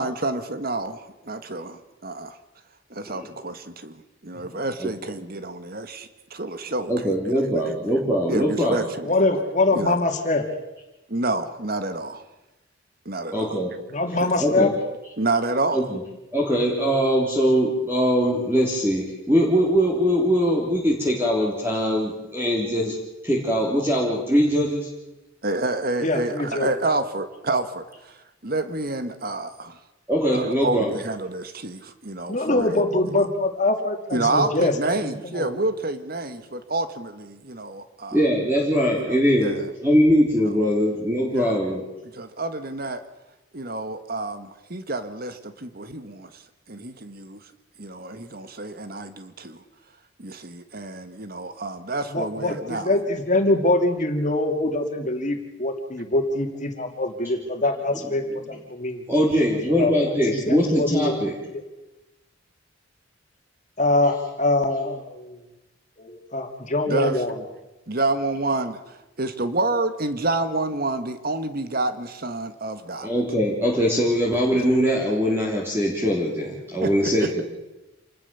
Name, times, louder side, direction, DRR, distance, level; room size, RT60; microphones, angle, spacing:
voice 1, 0.0-2.4 2.9-7.1 8.3-9.1 9.7-10.0 11.1-12.2 13.1-13.5 15.2-15.9 25.4-29.8 30.3-33.3 34.1-38.2 38.9-39.7 40.3-40.5 41.3-41.6 42.1-43.0 43.5-46.3 46.7-47.4 47.8-49.6 50.2-53.0 66.9-67.2 67.9-73.1 74.5-74.6 76.8-77.4, right 2 dB, 50° right, 10 dB, 1.7 m, -29 dB
voice 2, 6.9-8.8 13.3-13.7 14.4-14.7 15.7-16.0 16.3-23.0 23.2-24.9 30.1-30.9 38.1-39.6 39.8-41.8 58.3-58.4 59.1-61.3 73.0-77.4, equal, 10° right, -2 dB, 3.6 m, -22 dB
voice 3, 9.0-10.4 13.9-14.7 26.0-26.7 32.3-34.7 35.0-35.5 52.1-59.0 59.7-61.2 61.5-61.6 63.8-65.4 66.0-67.3, left 2 dB, 40° left, 4 dB, 2.7 m, -24 dB
27.5 x 20.0 x 7.1 m, 1.0 s
head